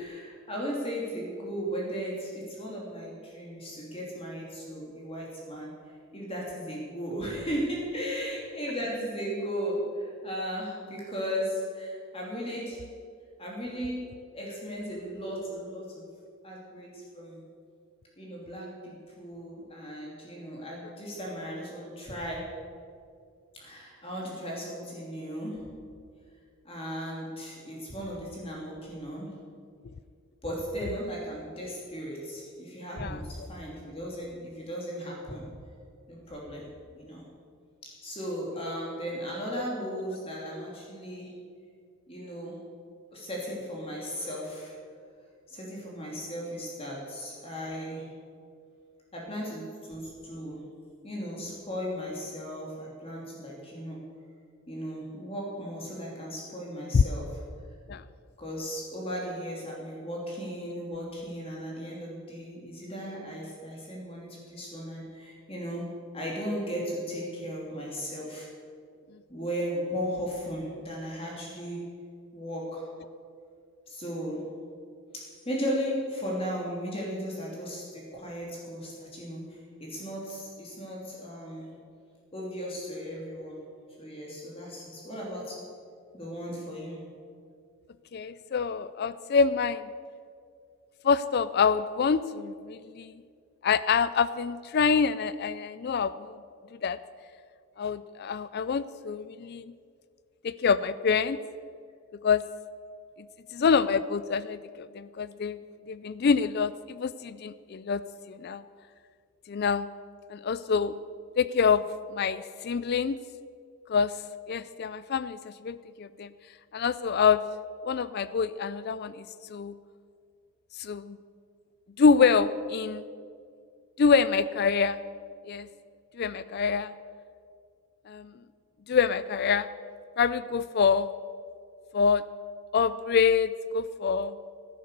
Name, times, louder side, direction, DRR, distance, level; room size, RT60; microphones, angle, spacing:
voice 1, 0.0-5.7 6.1-12.9 13.4-16.0 16.4-17.4 18.2-22.6 23.5-25.7 26.6-29.3 30.4-35.5 36.1-36.7 36.9-37.2 37.8-41.3 42.1-42.6 43.1-44.8 45.5-48.1 49.1-50.7 51.0-54.1 54.7-57.4 58.4-65.9 66.1-68.5 69.3-71.8 72.3-72.9 73.9-74.5 75.1-81.7 82.3-83.6 84.0-85.7 86.1-87.0, equal, 25° left, -3 dB, 2.8 m, -36 dB
voice 2, 88.1-89.9 91.0-93.1 93.6-96.4 96.8-97.0 97.8-99.7 100.4-101.4 102.2-102.4 103.5-105.6 105.9-108.0 108.3-108.6 109.5-109.9 110.3-111.0 111.4-111.8 112.1-113.2 113.9-114.1 114.5-116.3 116.7-117.4 117.8-119.7 120.7-121.2 122.0-123.0 124.0-125.0 125.5-125.7 126.2-126.9 128.1-128.3 128.9-129.7 130.2-131.1 131.9-132.2 132.7-134.3, left 5 dB, 45° left, 15 dB, 0.3 m, -26 dB
16.5 x 10.5 x 6.7 m, 2.3 s
head